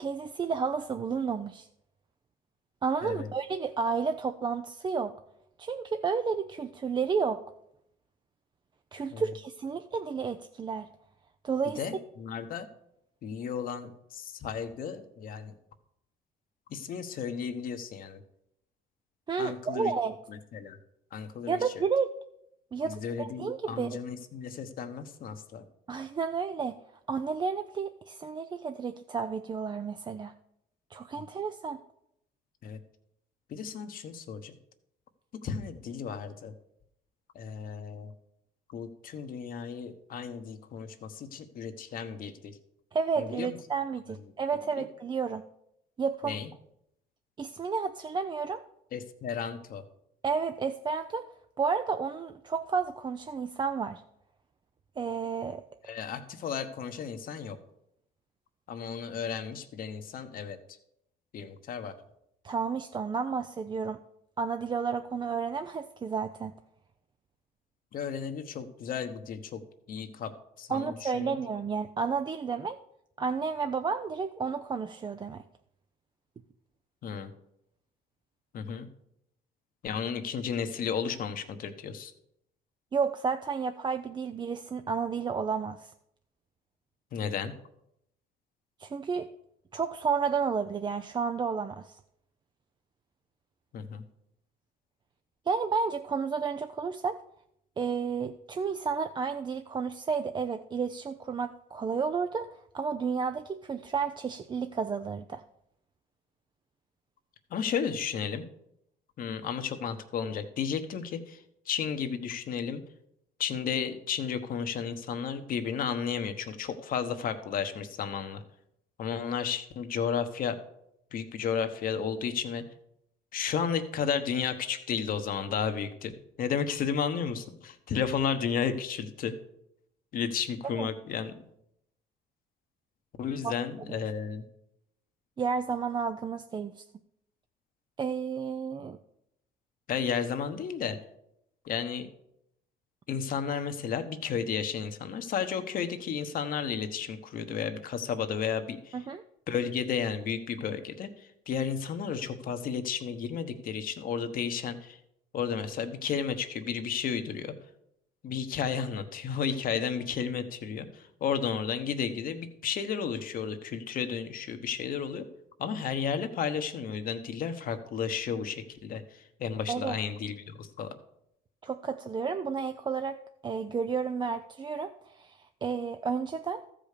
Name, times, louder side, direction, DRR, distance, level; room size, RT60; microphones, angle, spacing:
voice 1, 0.0-1.7 2.8-5.2 5.6-7.4 8.9-10.9 11.4-11.8 19.3-20.2 21.5-22.1 22.7-24.0 25.9-26.8 27.1-30.3 30.9-31.8 42.9-45.5 46.0-46.4 47.4-48.6 50.2-51.3 51.6-54.0 55.0-55.7 62.4-64.0 64.4-66.5 70.7-72.8 73.2-75.4 82.9-85.9 88.8-89.3 89.7-92.0 95.5-97.2 97.8-105.4 130.6-130.9 133.4-133.5 133.9-134.0 135.4-136.8 138.0-139.0 148.9-149.2 169.7-170.0 171.6-176.6, right 5 dB, 25° right, 8 dB, 0.5 m, -31 dB
voice 2, 11.8-12.7 13.2-15.5 16.7-18.2 19.4-19.9 20.3-20.8 21.1-21.6 22.9-25.6 32.6-32.8 33.5-34.5 35.3-36.5 37.3-38.1 38.7-42.6 43.2-43.6 46.2-46.5 48.9-49.8 55.9-57.6 58.7-60.6 61.3-61.9 67.9-69.6 69.9-70.3 70.6-71.4 77.0-77.3 78.5-78.9 79.8-82.1 87.1-87.5 93.7-94.1 107.5-108.4 109.2-112.8 113.4-118.4 119.0-120.6 121.1-122.6 123.3-126.1 126.4-129.3 130.1-131.4 133.2-134.5 139.9-141.0 141.6-142.1 143.1-149.0 149.5-155.0 155.3-157.5 158.2-165.3 165.6-170.9, left 7 dB, 55° left, 9 dB, 1.1 m, -33 dB
13.5 x 5.1 x 6.7 m, 0.78 s
cardioid pair, 110°, 17 cm